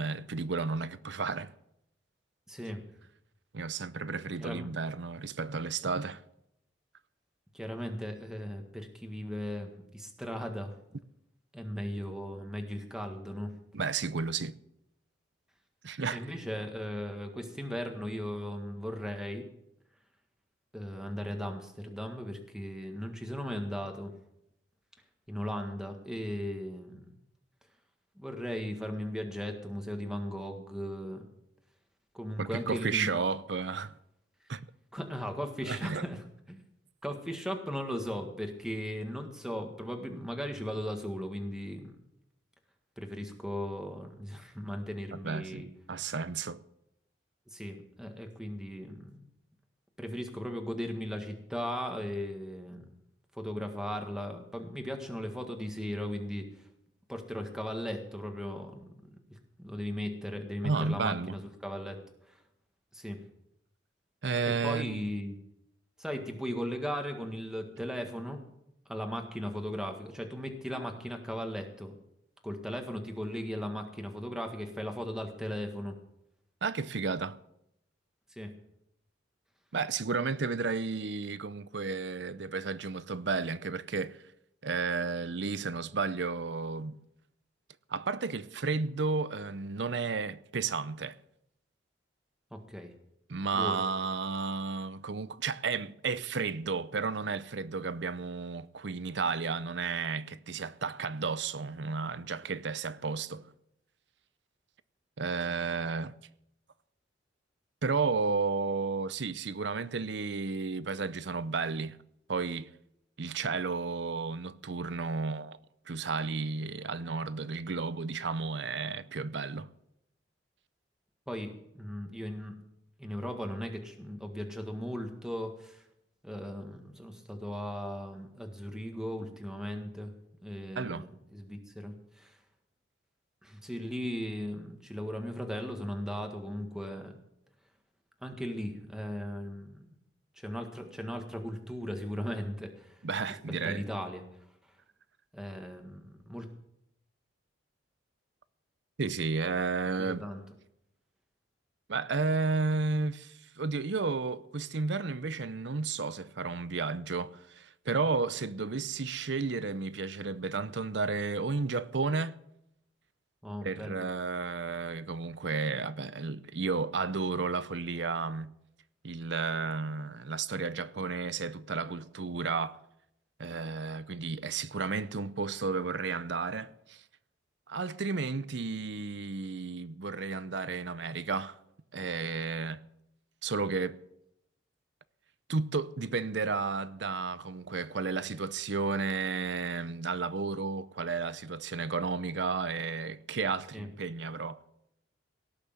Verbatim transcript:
Eh, più di quello non è che puoi fare. Sì, Io ho sempre preferito chiaram- l'inverno rispetto all'estate. chiaramente eh, per chi vive di strada è meglio, meglio il caldo, no? Beh, sì, quello sì. E invece eh, quest'inverno io vorrei eh, andare ad Amsterdam perché non ci sono mai andato in Olanda e vorrei farmi un viaggetto, Museo di Van Gogh, comunque Qualche anche coffee lì. shop. Qua- No, coffee shop. Coffee shop non lo so perché non so, probabil- magari ci vado da solo, quindi preferisco Vabbè, sì, mantenermi, ha senso. sì, e, e quindi preferisco proprio godermi la città e fotografarla. Pa- Mi piacciono le foto di sera, quindi porterò il cavalletto proprio, lo devi mettere, devi mettere No, la macchina bello. sul cavalletto. Sì. E Eh, poi, sai, ti puoi collegare con il telefono alla macchina fotografica, cioè tu metti la macchina a cavalletto, col telefono ti colleghi alla macchina fotografica e fai la foto dal telefono. ah, che figata. Sì, Beh, sicuramente vedrai comunque dei paesaggi molto belli, anche perché eh, lì, se non sbaglio, a parte che il freddo eh, non è pesante, ok, buono. ma comunque, cioè è, è freddo, però non è il freddo che abbiamo qui in Italia, non è che ti si attacca addosso una giacchetta e sei a posto. Eh, Però sì, sicuramente lì i paesaggi sono belli. Poi il cielo notturno, più sali al nord del globo, diciamo, è più è bello. Poi mh, io in, in Europa non è che ci- ho viaggiato molto, ehm, sono stato a, a Zurigo ultimamente, eh, Bello. in Svizzera. Sì, lì ci lavora mio fratello, sono andato comunque anche lì. ehm, c'è un'altra c'è un'altra cultura sicuramente Beh, rispetto direi. all'Italia. Ehm, mol- Sì, sì. eh, tanto. Beh, eh, oddio, io quest'inverno invece non so se farò un viaggio, però se dovessi scegliere mi piacerebbe tanto andare o in Giappone. Oh, Per, bello. eh, comunque, vabbè, l- io adoro la follia, il, eh, la storia giapponese, tutta la cultura, eh, quindi è sicuramente un posto dove vorrei andare. Altrimenti vorrei andare in America, eh, solo che tutto dipenderà da comunque qual è la situazione al lavoro, qual è la situazione economica e che altri Sì. impegni avrò.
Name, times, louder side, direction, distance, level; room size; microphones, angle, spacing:
voice 1, 0.0-1.5 3.5-6.2 13.7-14.6 15.8-16.3 32.4-34.0 34.5-34.6 35.7-36.0 45.2-46.6 60.6-61.4 64.2-65.0 70.7-70.8 76.6-77.4 79.7-84.2 84.6-87.0 87.9-91.2 93.3-103.5 105.2-106.1 107.8-112.0 112.3-112.7 113.2-115.6 115.9-119.7 130.8-131.0 143.0-143.8 149.0-150.3 151.9-162.4 163.6-168.5 169.0-172.8 173.4-177.0 177.7-181.6 181.9-182.8 183.4-184.0 185.5-194.6, right 4 dB, 65° right, 0.6 m, -32 dB
voice 2, 2.5-2.8 4.4-4.7 7.5-10.7 11.5-13.5 16.1-19.4 20.7-24.1 25.3-27.1 28.2-31.3 32.1-33.1 34.9-36.6 37.0-42.0 43.0-45.7 47.5-49.2 50.0-52.9 53.3-56.6 57.1-62.0 62.2-62.4 62.9-63.2 64.4-65.4 66.0-68.4 68.9-71.9 72.4-76.0 78.3-78.5 92.5-92.9 93.5-93.8 121.3-122.5 123.0-125.8 126.2-130.1 130.4-132.4 133.4-137.2 138.2-140.0 140.4-143.0 143.6-144.2 145.3-146.5 150.0-150.4 163.4-164.1 193.7-193.9, equal, 5° right, 1.7 m, -37 dB
17.5 x 6.6 x 7.4 m
head